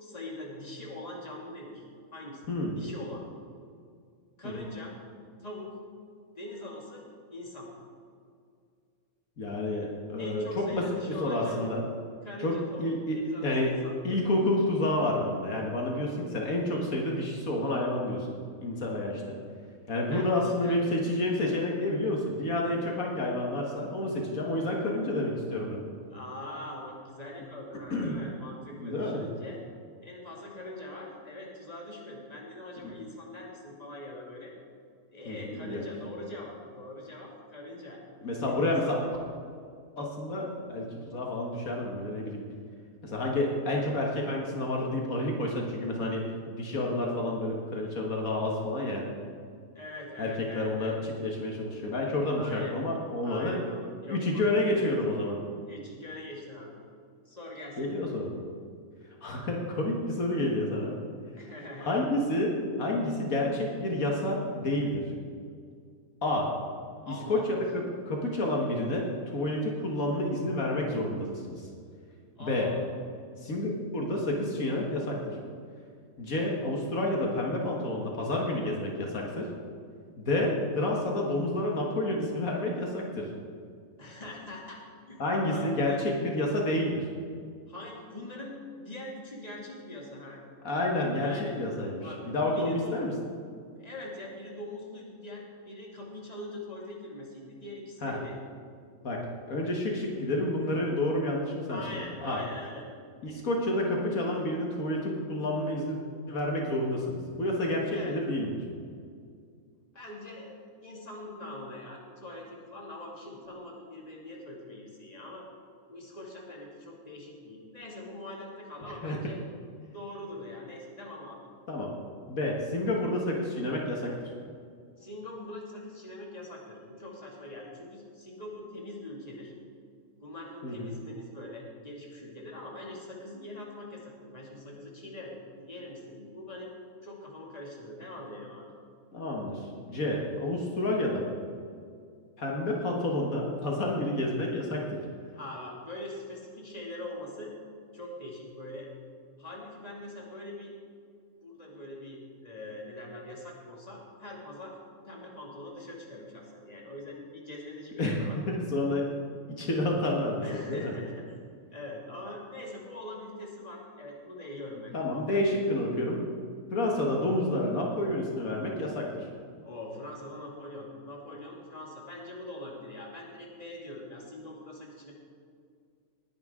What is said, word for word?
sayıda dişi olan canlı nedir? Hangisidir? Hmm. Dişi olan. Hı hı. Karınca, tavuk, deniz anası, insan. Yani En e, çok çok sayıda basit bir dişi soru olan canlı. aslında. Karınca, Çok il- tavuk, il- deniz anası, yani insan. ilkokul tuzağı var bunda. Yani bana diyorsun ki sen en çok sayıda dişisi olan hayvan diyorsun. İnsan veya işte. Yani burada Evet. aslında benim seçeceğim seçenek ne biliyor musun? Dünyada en çok hangi hayvan varsa onu seçeceğim. O yüzden karınca demek istiyorum ben. Aa, bak güzel yakaladın ha, değil mi? Mantıklı Değil mi? düşününce. En fazla karınca var. Evet, tuzağa düşmedin. Ben dedim acaba insan der misin falan ya da böyle. Ee, Hmm, karınca yok. doğru cevap. Doğru cevap karınca. Mesela buraya mesela aslında belki tuzağa falan düşerdim böyle ne bileyim. Mesela hangi en çok erkek hangisinde vardır deyip arayı koysan çünkü mesela hani dişi arılar falan böyle kraliçe arılar daha az falan ya. Evet, evet, Erkekler evet, onda evet. çiftleşmeye çalışıyor. Belki oradan düşerdim Aynen. ama olmadı. Aynen. üç Yok iki öne mantıklı. geçiyorum o zaman. üç iki öne geçtin abi. Sor gelsin. Geliyor sorun. Komik bir soru geliyor sana. Hangisi hangisi gerçek bir yasa değildir? A. Allah İskoçya'da Allah. kapı, kapı çalan birine tuvaleti kullanma izni vermek zorundasınız. Allah B. Allah. Singapur'da sakız çiğnemek yasaktır. C. Avustralya'da pembe pantolonla pazar günü gezmek yasaktır. D. Fransa'da domuzlara Napolyon ismi vermek yasaktır. Hangisi Abi bunların gerçek bir yasa değildir? hangi bunların diğer üçü gerçek bir yasa ha. Aynen gerçek bir Yani yasaymış. Bir abi daha okumamı biri ister do misin? evet ya biri domuzluydu, diğer biri kapıyı çalınca tuvalete girmesiydi. Diğer ikisi Heh, neydi? bak önce şık şık gidelim. Bunları doğru mu yanlış mı sen söyle. Aynen, A. aynen, aynen. İskoçya'da kapı çalan birine tuvaleti kullanma izni vermek zorundasınız. Bu yasa gerçek midir Evet. değil midir? Bence insanlık namına ya. Tuvalete kullan da ama şimdi tanımadığım biri benim niye tuvaletime girsin ya, ama bu İskoçya planeti çok değişik bir. Neyse bu muallakta kaldı ama bence doğrudur ya. Neyse devam abi. Tamam. B. Singapur'da sakız çiğnemek yasaktır. Singapur'da sakız çiğnemek yasaktır. Bu çok saçma geldi. Çünkü Singapur temiz bir ülkedir. Bunlar hani Hı hı. temiz memiz böyle gelişmiş ülkedir ama bence sakızı yere atmak yasaktır. Ben şimdi sakızı çiğnerim. Yer misin? Bu benim çok kafamı karıştırdı. Devam edelim abi. Tamamdır. C. Avustralya'da pembe pantolonla pazar günü gezmek yasaktır. Aa bak, böyle spesifik şeyleri olması çok değişik böyle. Halbuki ben mesela böyle bir burada böyle bir e, ne derler yasak konsa her pazar pembe pantolonla dışarı çıkarım şahsen yani. O yüzden bir cezbedici bir yanı var. Sonra içeri atarlardı seni değil mi? Evet ama neyse bu olabilitesi var. Evet, bunu da eliyorum ben. Tamam. D şıkkını okuyorum. Fransa'da domuzlara Napolyon ismi vermek yasaktır. O Fransa'da Napolyon. Napolyon Fransa. Bence bu da olabilir ya. Ben direkt D diyorum ya. Singapur'da sakız çiğne.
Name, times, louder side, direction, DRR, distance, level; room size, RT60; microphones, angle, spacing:
voice 1, 0.0-1.8 2.1-3.2 4.4-4.9 5.4-5.7 6.4-7.0 7.3-7.7 10.2-11.8 12.2-14.0 20.1-20.8 26.1-29.6 30.0-34.5 35.1-38.0 38.5-39.1 49.7-50.9 52.4-52.8 53.2-54.9 55.7-56.7 57.3-57.9 61.4-61.9 67.0-67.5 72.4-72.8 84.0-84.8 85.1-86.0 87.7-90.4 91.2-91.6 92.0-92.2 92.5-93.0 93.8-98.4 101.7-102.9 107.9-108.2 109.9-115.4 115.9-119.4 119.9-121.4 125.0-129.5 130.2-136.7 137.0-138.7 145.3-147.5 147.9-148.9 149.4-150.7 151.4-154.8 155.1-158.4 160.4-161.5 161.7-165.6 169.6-175.1, left 1 dB, 25° left, -2 dB, 2.4 m, -43 dB
voice 2, 9.4-11.8 12.4-13.7 14.0-18.3 18.6-19.4 19.9-25.8 27.9-28.2 28.8-29.3 32.8-32.9 35.3-35.8 38.2-39.0 40.0-42.4 43.0-49.1 50.2-53.6 54.1-55.4 57.8-58.3 59.2-60.9 61.8-65.0 66.2-66.5 67.1-71.7 72.4-72.7 73.4-75.4 76.2-79.5 80.2-83.3 85.2-87.1 90.6-93.1 98.0-98.1 99.0-99.2 99.5-101.8 102.2-102.4 103.2-106.0 106.3-108.5 119.0-119.2 121.7-121.9 122.3-124.3 130.6-130.9 139.1-139.6 139.9-141.3 142.4-145.0 158.0-159.1 159.5-160.9 164.9-166.3 166.7-169.3, left 1 dB, 70° left, -1 dB, 1.9 m, -29 dB
19.5 x 10.5 x 3.7 m, 2.2 s
omnidirectional pair, 1.5 m